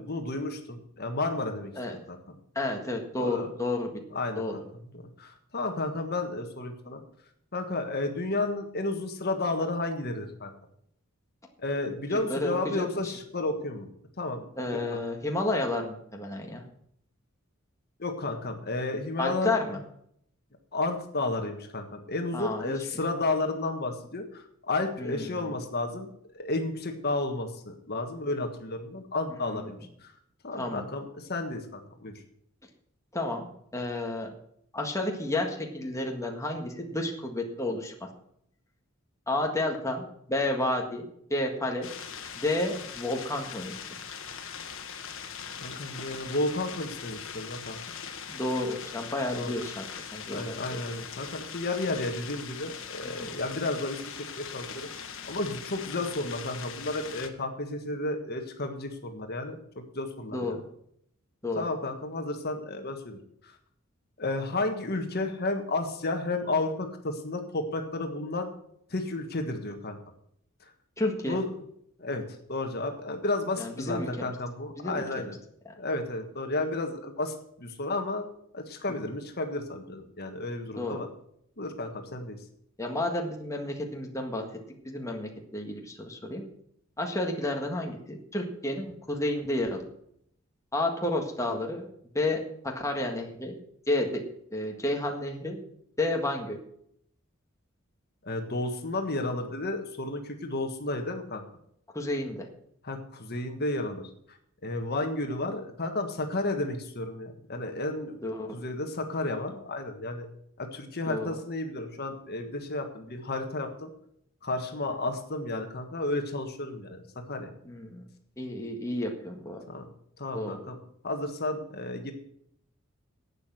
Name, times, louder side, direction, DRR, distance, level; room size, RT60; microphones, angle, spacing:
voice 1, 0.0-1.7 2.1-2.2 3.2-3.5 4.1-4.6 4.9-7.0 7.5-10.5 11.6-13.9 14.2-14.5 14.7-15.0 18.0-19.5 20.7-30.1 30.4-32.1 45.6-47.8 49.3-49.5 50.3-59.6 59.9-60.6 61.5-63.2 64.2-68.5 68.9-70.0 71.3-71.5 72.0-72.2 72.5-75.4 75.8-78.2 78.5-81.1 81.6-82.4 98.2-101.4 102.8-104.0 104.3-104.4 104.6-108.2 108.5-110.3 110.6-113.9 114.4-117.0 117.3-117.5 119.7-119.9 120.2-120.8 121.0-122.1, left 2 dB, 50° left, 5 dB, 1.6 m, -32 dB
voice 2, 2.6-4.0 4.4-4.6 12.3-13.1 14.6-16.6 19.2-19.8 22.3-22.8 25.0-25.5 29.5-29.6 30.6-30.8 33.1-34.3 34.7-38.1 39.3-41.9 42.4-43.7 48.3-49.9 50.1-50.6 53.0-53.3 60.3-60.5 61.4-61.7 71.0-71.4 73.6-74.3 74.8-75.3 75.7-75.8 80.8-81.0 82.8-84.4 84.8-86.4 87.0-89.8 90.7-91.9 92.2-93.6 93.9-94.2 94.5-95.6 96.0-96.6 101.9-102.5 108.2-108.6 111.0-111.3 117.7-118.1 118.4-119.6 120.3-120.6, left 2 dB, 15° left, 1 dB, 1.7 m, -31 dB
sound 1, 41.8-57.3, left 7 dB, 70° left, 1.5 m, -41 dB
11.5 x 8.3 x 7.6 m, 0.70 s
head